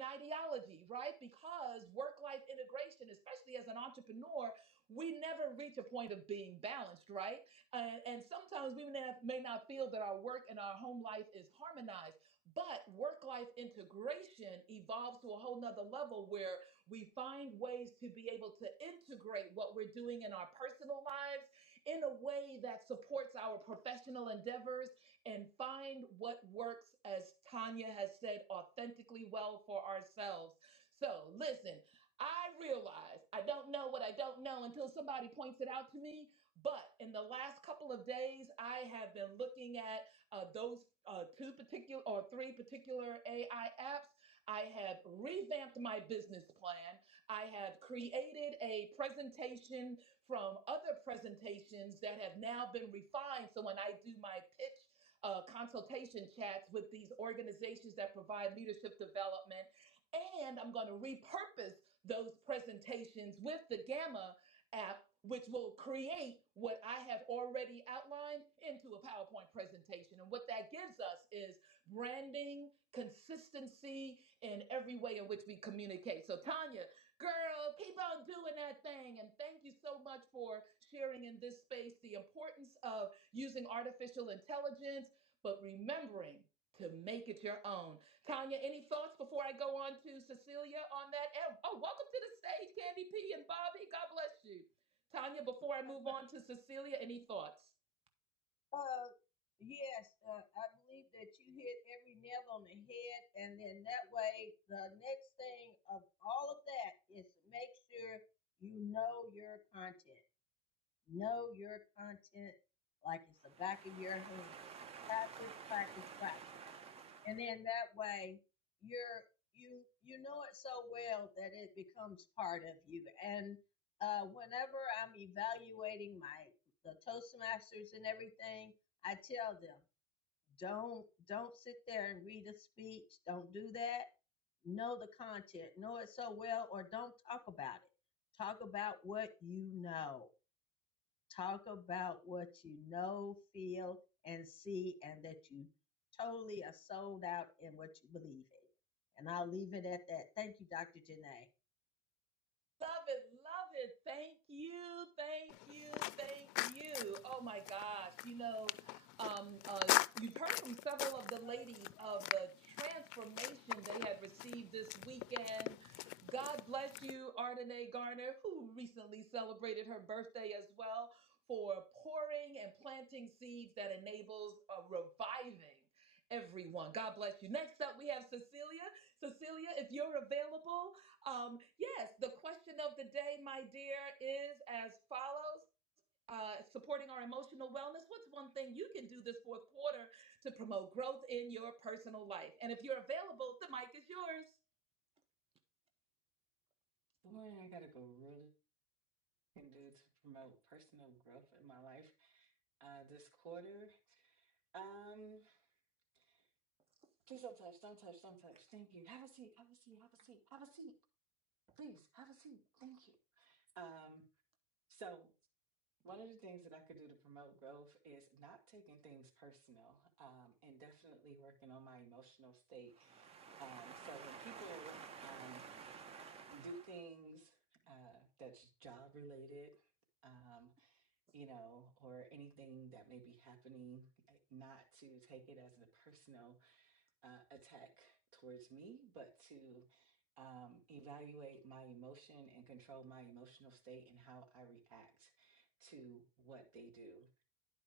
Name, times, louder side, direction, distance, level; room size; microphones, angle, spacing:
voice 1, 0.0-36.3 36.6-61.7 62.0-85.1 85.4-86.4 86.7-94.6 95.1-97.7 113.6-117.3 152.8-185.6 186.3-194.5 223.1-226.7, right 5 dB, 30° right, 1.3 m, -45 dB
voice 2, 98.7-99.1 99.6-108.2 108.6-110.2 111.1-112.5 113.0-114.5 115.1-116.4 117.2-118.4 118.8-119.2 119.5-123.6 124.0-126.5 126.8-128.7 129.0-129.8 130.6-134.1 134.6-137.8 138.4-140.3 141.3-144.0 144.2-145.7 146.1-148.7 149.2-151.5, left 7 dB, 25° left, 1.4 m, -45 dB
sound 1, 155.5-167.1, left 19 dB, 60° left, 0.5 m, -42 dB
voice 3, 197.2-198.5 199.6-202.5 202.8-205.7 206.2-206.5 207.3-210.9 211.8-214.2 214.9-215.3 216.0-223.3 223.6-226.2 226.5-227.6 227.9-229.9 230.2-231.1 231.3-247.4, right 5 dB, 75° right, 2.0 m, -55 dB
11.0 x 4.8 x 4.6 m
hypercardioid pair, 85°, 20 cm